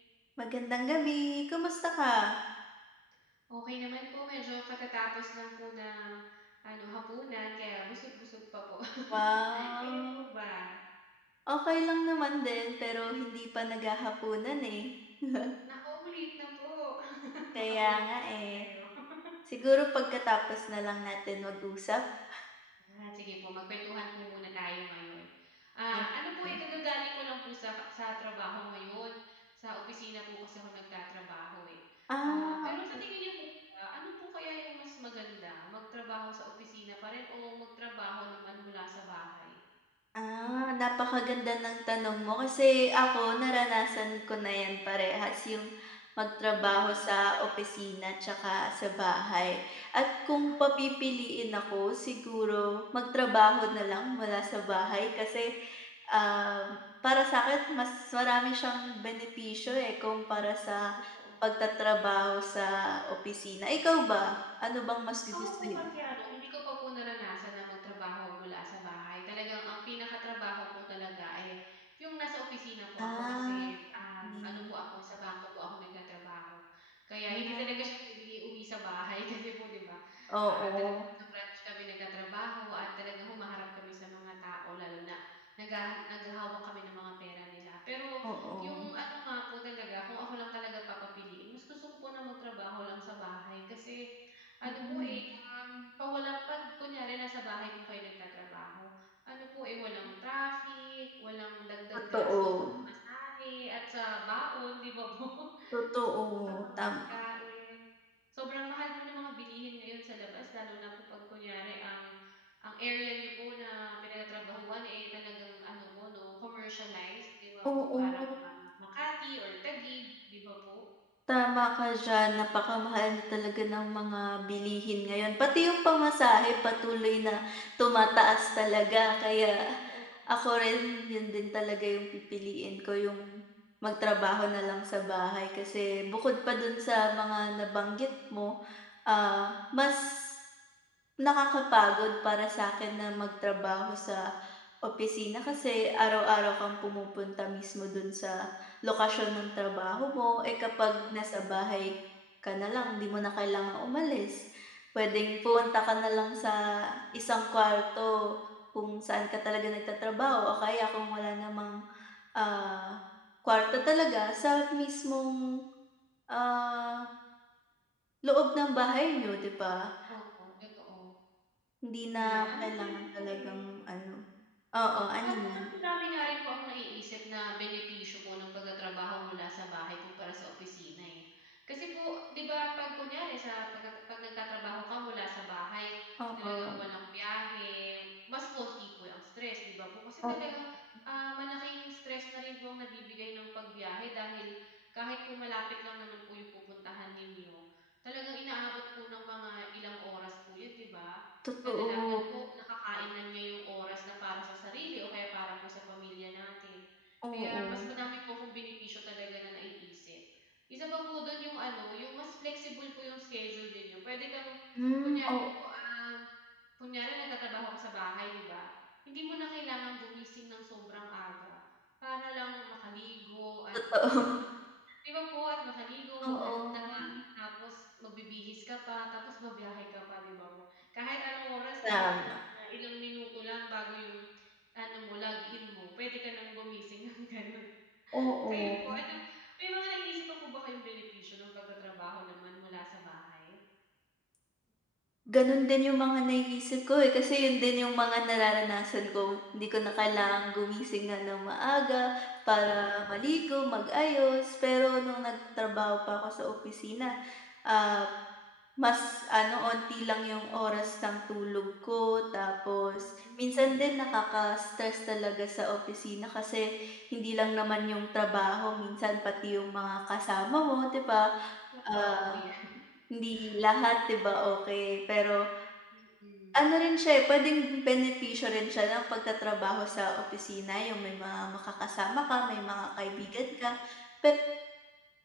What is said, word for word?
Magandang gabi, kumusta ka? Okey naman po, medyo katatapos lang po ng ano, hapunan kaya busog-busog pa po. Kayo po Wow, ba? okey lang naman din pero hindi pa naghahapunan, eh. Naku, late na po. Baka Kaya nga, gutom na eh. kayo. Siguro pagkatapos na lang natin mag-usap? Ah, sige po, magkuwentuhan po muna tayo ngayon. Ah, ano po, eh, Okey. kagagaling ko lang po sa sa trabaho ngayon. Sa opisina po kasi ako nagtatrabaho, eh. Ah, Ah, pero sa okey. tingin niyo po ba, ano po kaya yung mas maganda, magtrabaho sa opisina pa rin o magtrabaho naman mula sa bahay? Ah, napakaganda ng tanong mo kasi ako naranasan ko na 'yan parehas, yung magtrabaho Mm. sa opisina tsaka sa bahay. At kung papipiliin ako siguro magtrabaho na lang mula sa bahay kasi, um, para sa'kin mas marami siyang benepisyo, eh, kumpara sa Totoo. pagtatrabaho sa opisina. Ikaw ba, ano bang mas Ako po gugustuhin mo? kasi ano, hindi ko pa po naranasan na magtrabaho mula sa bahay. Talagang ang pinakatrabaho ko talaga, eh, yung nasa opisina po ako Ah, kasi, um, ano okey. po ako, sa bangko po ako nagtatrabaho. Kaya hindi talaga siya Ah, puwedeng iuwi sa bahay kasi po 'di ba, ah, talagang oo. nasa branch kami nagtatrabaho at talagang humaharap kami sa mga tao lalo na naghaha naghahawak kami ng mga pera nila. Pero Oo. yung ano nga po talaga, kung ako lang talaga papapiliin, mas gusto ko po na magtrabaho lang sa bahay kasi ano po, eh, Mm. um, pawala 'pag kunyari nasa bahay po kayo nagtatrabaho, ano po, eh, walang traffic, walang dagdag gastos sa Totoo. pamasahe at sa baon, 'di ba po? Sa Totoo, mga tama. pagkain. Sobrang mahal po ng mga bilihin ngayon sa labas lalo na po 'pag kunyari ang ang area niyo po na pinagtatrabahuhan, eh, talagang ano po 'no, commercialized, 'di ba po? Parang, Oo. ah, Makati or Taguig, 'di ba po? Tama ka diyan, napakamahal na talaga ng mga bilihin ngayon, pati yung pamasahe patuloy na tumataas talaga kaya Oo. ako rin yun din talaga yung pipiliin ko, yung magtrabaho na lang sa bahay kasi bukod pa dun sa mga nabanggit mo, ah, mas nakakapagod para sa'kin na magtrabaho sa opisina kasi araw-araw kang pumupunta mismo dun sa lokasyon ng trabaho mo, eh, kapag nasa Totoo. bahay ka na lang di mo na kailangang umalis. Puwedeng pumunta ka na lang sa isang kwarto kung saan ka talaga nagtatrabaho o kaya kung wala namang, ah, kwarto talaga sa mismong, ah, loob ng bahay niyo, 'di ba? Opo, totoo. Hindi na 'Yan, ano po kailangan rin po, eh. talagang ano, oo, ano At 'yan? mas madami nga rin po akong naiisip na benepisyo po ng pagtatrabaho mula sa bahay kumpara sa opisina, eh. Kasi po 'di ba 'pag kunyari sa pagta 'pag nagtatrabaho ka mula sa bahay, talagang Oo, walang biyahe, mas konti po ang stress 'di ba po? Kasi talagang, oo, ah, malaking stress na rin po ang nabibigay ng pagbiyahe dahil kahit po malapit lang naman po yung pupuntahan ninyo, talagang inaabot po ng mga ilang oras po yun 'di ba? Kadalasan totoo. po nakakain na niya yung oras na para sa sarili o kaya para po sa pamilya natin. Kaya mas Oo, madami po akong benepisyo talaga na naiisip. Isa pa po dun yung ano, yung mas flexible po yung schedule ninyo. Puwede kang hmm, kunyari oo, po, um, kunyari nagtatrabaho ka sa bahay 'di ba? Hindi mo na kailangang gumising ng sobrang aga para lang makaligo at totoo. 'di ba po at makaligo at naka Oo, tapos magbibihis ka pa, tapos babiyahe ka pa 'di ba po? Kahit anong oras lang, tama, mga ilang minuto lang bago yung ano mo, log-in mo, puwede ka ng gumising ng gano'n. Kayo po oo. ano, may mga naiisip pa po ba kayong benepisyo ng pagtatrabaho naman mula sa bahay? Gano'n din yung mga naiisip ko, eh, kasi yun din yung mga nararanasan ko. Hindi ko na kailangang gumising nga ng maaga para maligo, mag-ayos. Pero nung nagtrabaho pa ako sa opisina, ah, mas ano, onti lang yung oras ng tulog ko. Tapos minsan din Hmm, nakaka-stress talaga sa opisina kasi hindi lang naman yung trabaho, minsan pati yung mga kasama mo, 'di ba? totoo po Ah 'yan. Hindi lahat 'di ba okey, pero Mm, ano rin siya, eh, puwedeng benepisyo rin siya ng pagtatrabaho sa opisina, yung may mga makakasama ka, may mga kaibigan ka, pe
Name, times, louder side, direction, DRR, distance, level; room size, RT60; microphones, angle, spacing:
voice 1, 0.4-2.4 9.1-10.2 11.5-14.9 15.2-15.5 17.6-18.7 19.5-22.0 22.3-22.5 25.9-26.0 26.5-26.6 32.1-32.8 40.1-56.8 57.0-61.2 61.4-65.3 65.6-65.7 73.0-73.7 74.2-74.7 77.3-77.9 80.3-81.0 88.2-88.9 94.6-95.2 102.1-102.8 105.7-107.0 117.6-118.4 121.3-133.4 133.8-140.1 141.2-151.9 152.4-158.3 158.7-163.0 163.4-165.6 166.3-167.1 168.2-169.9 171.8-174.2 174.7-175.6 186.2-186.9 190.2-190.3 201.4-202.2 207.2-207.9 214.8-215.4 223.9-224.4 226.2-227.2 231.8-232.2 238.1-239.0 245.3-258.1 258.8-263.0 263.4-271.6 271.8-272.4 273.1-275.7 276.5-284.3, left 1 dB, 5° left, -1 dB, 0.9 m, -31 dB
voice 2, 3.5-9.2 9.5-10.8 15.6-18.1 18.5-19.7 22.9-39.6 46.5-47.0 50.5-50.8 51.1-51.6 61.1-61.4 65.3-102.3 102.8-105.9 106.5-106.8 107.1-107.9 108.3-120.8 129.6-130.1 151.0-151.6 170.1-171.2 172.2-173.6 175.2-190.6 191.1-201.2 201.6-210.2 210.7-214.6 215.0-216.3 216.8-218.7 219.1-221.6 222.0-223.8 224.2-224.3 224.9-227.1 227.3-237.7 238.1-243.6 250.0-250.4 252.7-253.4 263.0-263.8 271.7-272.7 273.3-273.6 275.9-276.6 283.3-283.8, right 1 dB, 45° right, -2 dB, 1.9 m, -43 dB
12.0 x 4.0 x 5.1 m, 1.2 s
head